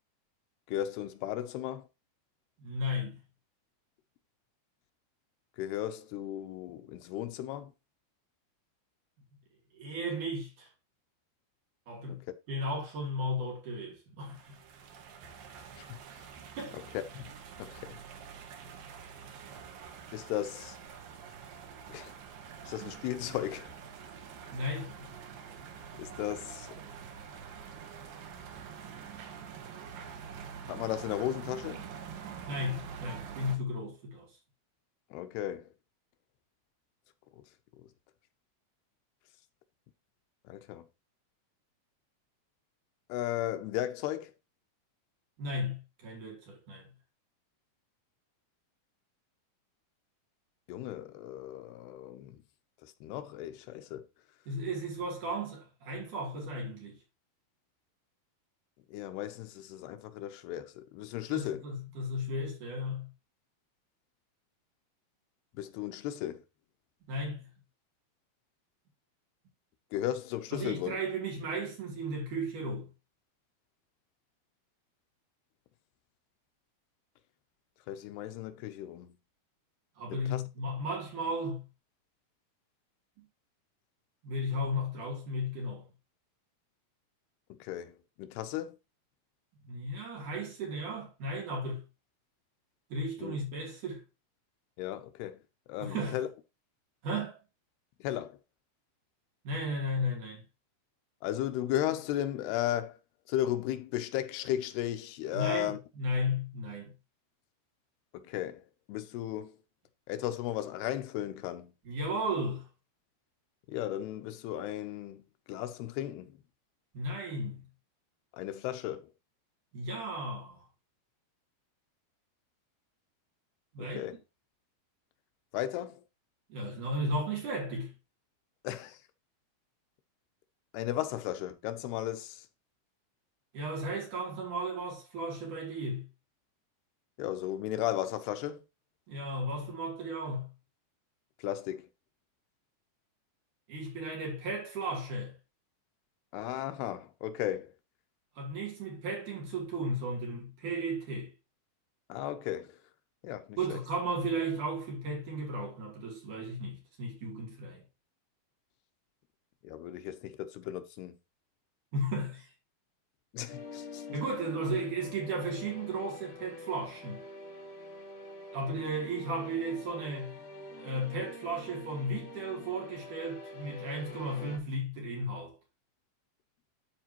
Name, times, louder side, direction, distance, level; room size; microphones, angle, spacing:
voice 1, 0.7-1.9 5.6-7.7 12.1-12.2 15.8-16.0 16.9-17.3 17.6-18.0 20.1-20.8 21.9-22.1 22.7-23.7 26.0-26.8 30.7-31.8 35.1-35.7 40.5-40.8 43.1-44.3 50.7-52.4 53.0-54.0 58.9-61.6 65.5-66.4 69.9-71.0 77.9-79.2 80.1-80.4 87.5-88.8 93.2-93.4 94.8-95.4 95.7-96.3 98.0-98.4 101.2-103.0 103.3-105.8 108.1-109.5 110.1-111.7 113.7-115.2 115.5-116.4 118.3-119.1 123.8-124.2 125.5-126.0 128.6-129.0 130.7-132.5 137.2-138.6 141.4-141.9 146.3-147.7 152.1-152.8 153.2-153.8 159.6-161.2 163.3-164.0, left 13 dB, 85° left, 2.8 m, -35 dB
voice 2, 2.6-3.2 9.7-10.7 11.9-12.2 12.5-14.4 16.6-16.8 24.5-25.0 32.5-34.3 45.4-46.9 54.5-56.9 61.3-63.1 67.1-67.5 70.5-72.9 80.0-81.6 84.2-85.8 89.6-91.8 92.9-94.0 95.8-96.2 97.0-97.4 99.4-100.4 105.3-106.9 111.9-112.7 116.9-117.6 119.7-120.6 123.7-124.0 126.5-127.9 133.5-136.1 139.1-140.5 143.7-145.3 148.4-151.3 153.6-157.8 161.9-162.5 164.1-167.2 168.5-170.4 170.8-175.5, equal, 55° right, 4.2 m, -35 dB
sound 1, 14.2-33.6, right 7 dB, 70° right, 2.8 m, -46 dB
sound 2, 163.5-174.6, left 2 dB, 55° left, 3.3 m, -46 dB
12.0 x 4.5 x 2.9 m
omnidirectional pair, 4.5 m